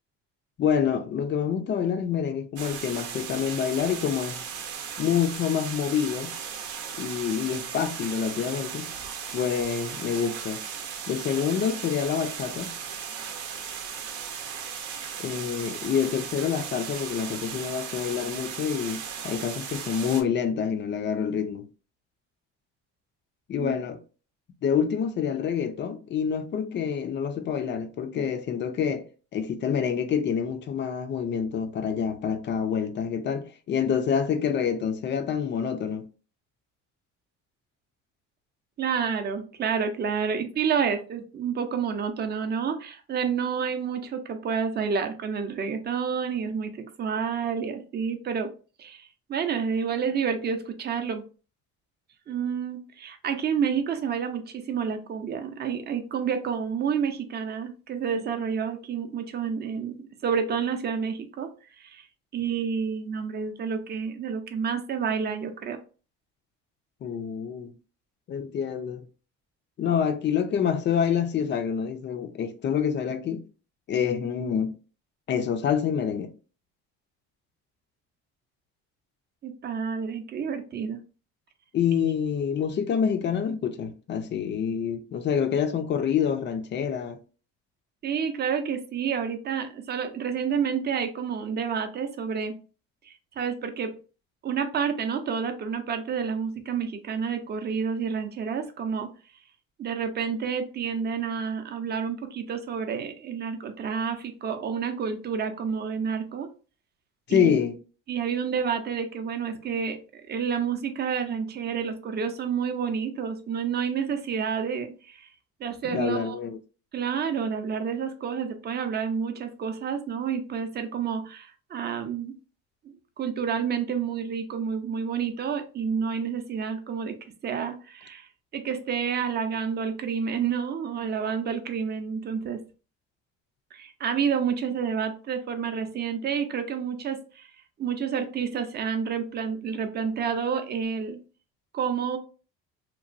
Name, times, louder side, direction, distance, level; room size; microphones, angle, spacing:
voice 1, 0.6-4.4 5.0-6.3 7.0-8.9 9.3-10.6 11.1-12.7 15.2-21.7 23.5-24.0 24.6-29.1 29.3-36.1 67.0-67.7 68.3-69.0 69.8-73.4 73.9-74.8 75.3-76.3 81.7-87.2 107.3-107.8 115.8-116.6, left 7 dB, 35° left, 0.4 m, -27 dB
sound 1, 2.6-20.2, right 7 dB, 70° right, 0.7 m, -37 dB
voice 2, 38.8-46.7 47.0-48.5 48.8-51.2 52.3-61.5 61.8-62.1 62.3-65.8 79.4-81.0 88.0-92.6 93.0-93.9 94.4-99.1 99.8-106.5 107.3-107.5 108.1-115.3 115.6-116.4 116.9-122.3 122.8-127.2 127.4-128.3 128.5-132.6 133.7-137.5 137.8-141.2 141.7-142.2, right 6 dB, 35° right, 0.5 m, -29 dB
2.9 x 2.2 x 2.5 m
cardioid pair, 105°, 31 cm